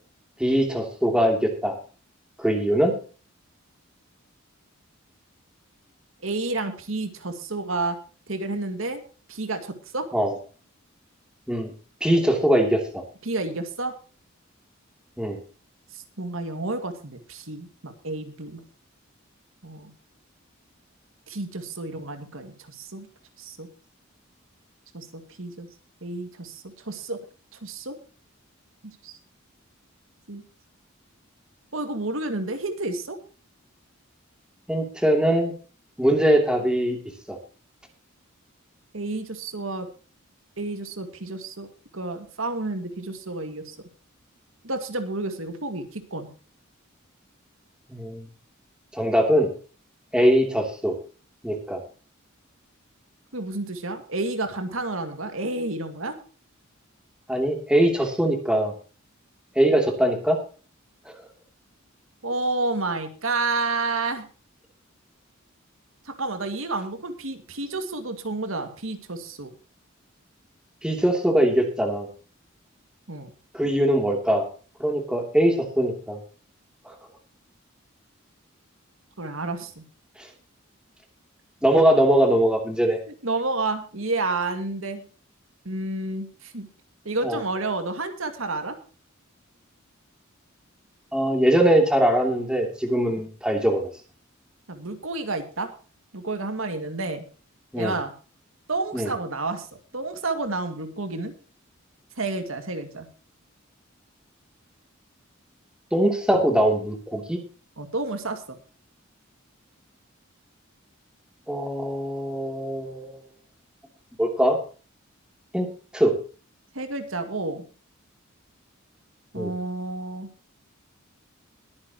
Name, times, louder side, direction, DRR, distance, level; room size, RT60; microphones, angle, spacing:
voice 1, 0.4-1.7 2.4-2.9 10.1-10.3 11.5-11.7 12.0-13.0 15.2-15.4 34.7-35.5 36.0-37.0 37.3-37.4 47.9-48.3 48.9-49.5 50.1-50.9 51.4-51.8 57.3-58.7 59.5-60.4 61.1-61.2 70.8-72.1 73.5-74.5 74.8-76.2 76.8-76.9 80.2-80.3 81.6-83.0 87.2-87.4 91.1-93.8 97.7-97.9 98.9-99.1 105.9-107.4 111.5-113.2 114.2-114.6 115.5-115.7 115.9-116.2 119.3-119.5, right 1 dB, 5° right, 3 dB, 2.9 m, -21 dB
voice 2, 6.2-8.0 8.3-9.0 9.3-10.1 13.2-13.9 15.9-18.6 19.6-19.9 21.3-23.1 23.4-23.7 24.9-25.1 25.4-25.7 26.0-27.2 27.6-28.0 29.0-29.2 30.3-30.4 31.7-33.2 38.9-39.9 40.6-41.7 41.9-43.8 44.6-46.3 53.3-56.2 62.2-64.3 66.1-69.5 73.1-73.3 79.2-79.8 83.2-85.0 85.7-86.7 87.0-88.8 94.7-95.7 96.1-97.2 97.8-98.1 98.7-99.7 99.9-101.3 102.2-103.1 107.8-108.4 116.7-117.6 119.3-120.3, right 2 dB, 80° right, 7 dB, 2.2 m, -30 dB
21.5 x 9.8 x 3.0 m, 0.37 s
head